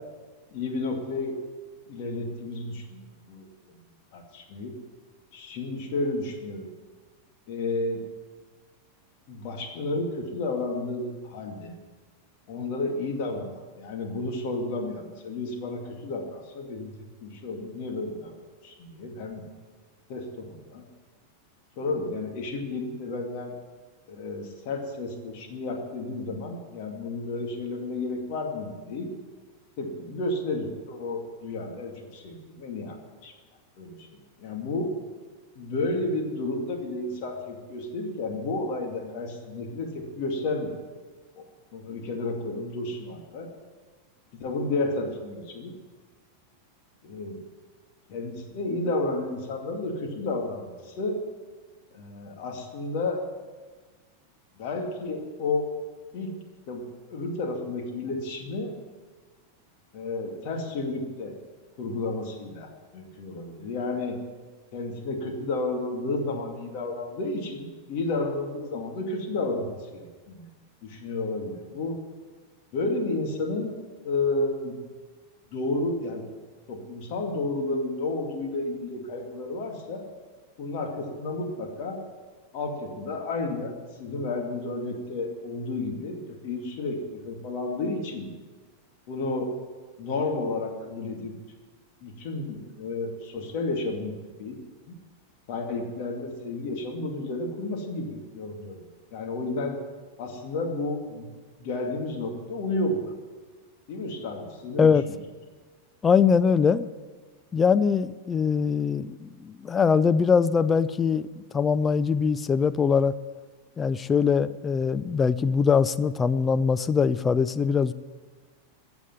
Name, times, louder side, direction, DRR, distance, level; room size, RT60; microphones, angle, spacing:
voice 1, 0.5-1.4 1.9-3.0 3.3-3.8 4.1-4.7 5.3-6.7 7.5-8.0 9.3-11.8 12.5-16.9 17.2-18.4 18.6-19.4 20.1-20.8 21.8-23.5 24.1-29.1 29.8-33.0 33.2-33.3 33.8-34.9 35.6-40.8 41.4-41.5 41.7-43.5 44.3-45.7 47.0-47.4 48.1-51.2 51.9-53.2 54.6-55.7 56.1-56.3 56.7-58.7 59.9-61.3 61.8-64.2 64.7-70.5 70.8-71.9 72.7-73.7 74.0-74.8 75.5-76.2 76.7-80.0 80.6-82.0 82.5-88.3 89.1-89.5 90.0-91.3 92.0-94.1 94.4-94.6 94.9-95.0 95.5-99.8 100.2-101.3 101.6-103.1 103.9-105.2, left 2 dB, 45° left, 3 dB, 2.4 m, -31 dB
voice 2, 106.0-106.9 107.5-111.3 111.5-113.1 113.8-117.9, left 6 dB, 20° left, 16 dB, 0.5 m, -22 dB
15.0 x 7.1 x 9.3 m, 1.4 s
figure-of-eight pair, 90°, 0 cm